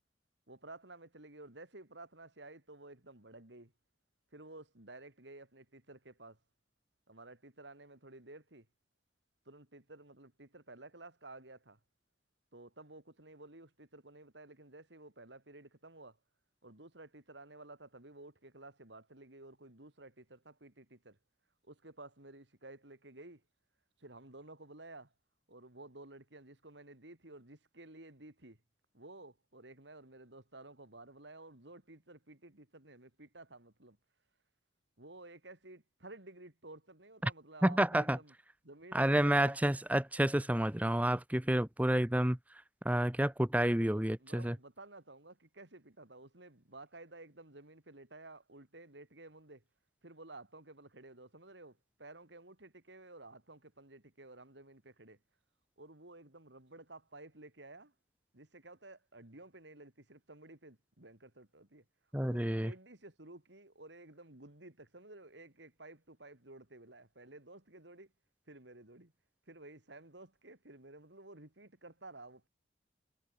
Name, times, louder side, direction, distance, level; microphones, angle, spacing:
voice 1, 0.5-3.7 4.3-6.4 7.1-8.7 9.5-11.8 12.5-16.2 16.6-21.2 21.6-23.4 24.0-25.1 25.5-28.6 28.9-34.0 35.0-38.3 38.6-39.8 43.8-49.6 50.0-55.2 55.8-57.9 58.3-61.8 62.2-68.1 68.5-69.1 69.5-72.5, right 2 dB, 75° right, 3.6 m, -53 dB
voice 2, 37.6-38.2 38.9-42.4 42.8-44.6 62.1-62.7, right 1 dB, 10° right, 0.8 m, -29 dB
head